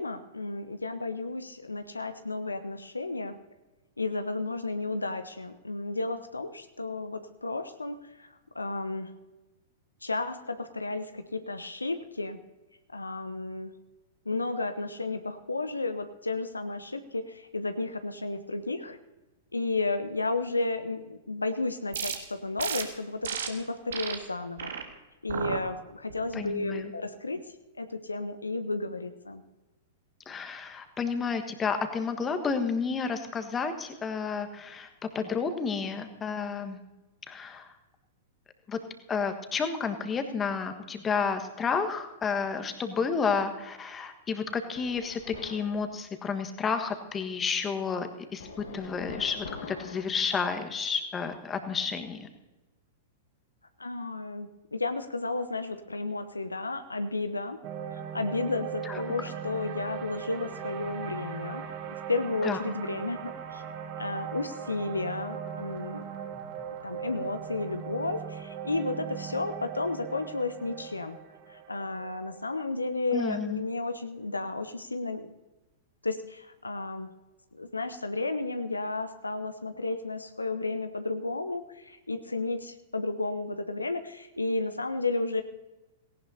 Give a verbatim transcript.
Я боюсь начать новые отношения из-за возможной неудачи. Дело в том, что вот в прошлом эм, часто повторялись какие-то ошибки, эм, много отношений похожие, вот те же самые ошибки из одних отношений в других. И я уже боюсь начать что-то новое, чтобы вот это все не повторилось заново. И э, хотелось бы Понимаю. раскрыть эту тему и выговориться. Понимаю тебя. А ты могла бы мне рассказать э, поподробнее, э, вот э, в чем конкретно у тебя страх, э, что было, и вот какие все-таки эмоции, кроме страха, ты еще испытываешь, вот когда ты завершаешь э, отношения? А, Я бы сказала, знаешь, вот про эмоции, да, обида. Обида за то, Так, что я вложила свое время, в первую да, очередь время, э, усилия, м, там, эмоции, любовь. И вот это все потом закончилось ничем. А, На самом деле, Мгм. мне очень, да, очень сильно, то есть, а, с- знаешь, со временем я стала смотреть на свое время по-другому и ценить по-другому вот это время. И на самом деле уже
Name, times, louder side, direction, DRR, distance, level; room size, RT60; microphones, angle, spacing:
voice 1, 0.0-3.4 4.0-8.3 8.5-9.1 10.0-12.4 12.9-13.7 14.3-19.0 19.5-24.7 25.2-27.4 27.8-29.4 53.8-57.6 58.1-61.6 62.1-63.6 64.0-66.0 66.8-71.2 71.5-75.3 76.0-77.1 77.5-85.4, left 3 dB, 80° left, 10 dB, 0.8 m, -32 dB
sound 1, 21.9-22.2 22.6-22.8 23.2-23.5 23.9-24.2 24.6-24.8 25.3-25.6 26.1-26.5, right 7 dB, 60° right, 1.5 m, -33 dB
voice 2, 26.3-26.9 30.3-34.9 35.1-36.8 37.3-37.6 38.7-38.8 39.1-48.4 48.7-52.3 58.9-59.0 62.4-62.6 73.1-73.6, left 5 dB, 20° left, 7 dB, 1.4 m, -31 dB
sound 2, 44.7-45.8 48.4-50.1, left 4 dB, 60° left, 1.5 m, -43 dB
sound 3, 57.6-73.9, right 7 dB, 40° right, 1.5 m, -39 dB
18.0 x 17.5 x 2.8 m, 1.1 s
figure-of-eight pair, 100°, 0 cm